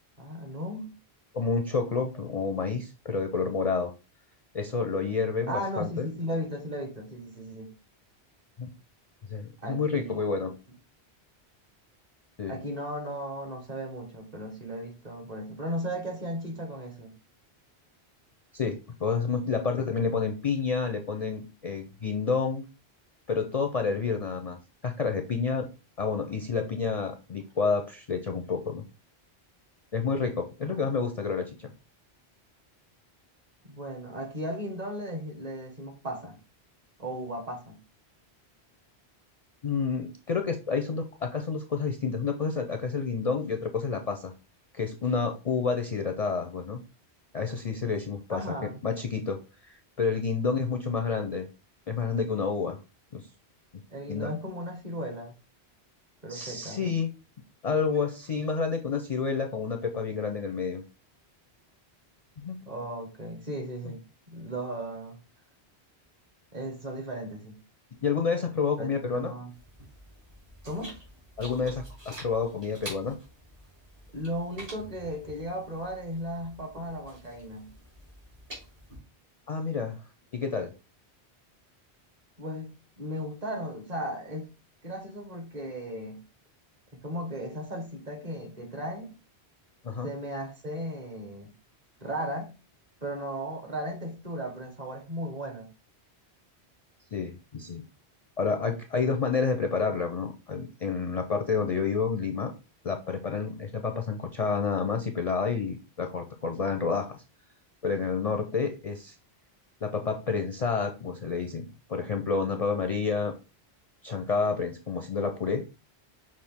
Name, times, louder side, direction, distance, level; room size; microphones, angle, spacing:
voice 1, 0.2-0.9 5.5-7.7 9.6-10.5 12.5-17.2 30.6-30.8 33.6-36.4 37.0-37.8 48.3-48.8 53.9-55.3 56.2-57.0 62.6-65.2 66.5-67.6 68.8-69.5 70.7-71.0 74.1-77.7 82.4-84.5 84.8-86.2 87.0-89.1 90.0-91.5 92.0-92.5 93.0-95.7, equal, 40° right, 1.2 m, -36 dB
voice 2, 1.3-3.9 4.5-6.1 8.6-8.7 9.3-10.5 12.4-12.5 18.5-22.6 23.3-25.7 26.0-28.8 29.9-31.7 39.6-44.3 44.7-46.8 47.3-51.5 51.9-52.8 53.1-53.2 54.1-54.3 56.3-57.1 57.6-60.8 62.4-62.6 68.0-69.3 71.4-73.2 79.5-80.0 80.3-80.7 89.8-90.1 97.1-97.8 98.4-102.5 102.8-107.2 107.8-109.2 109.8-113.3 114.0-115.6, left 5 dB, 50° left, 0.5 m, -29 dB
sound 1, 69.5-79.0, right 1 dB, 55° right, 2.9 m, -47 dB
6.0 x 2.5 x 3.5 m
omnidirectional pair, 1.1 m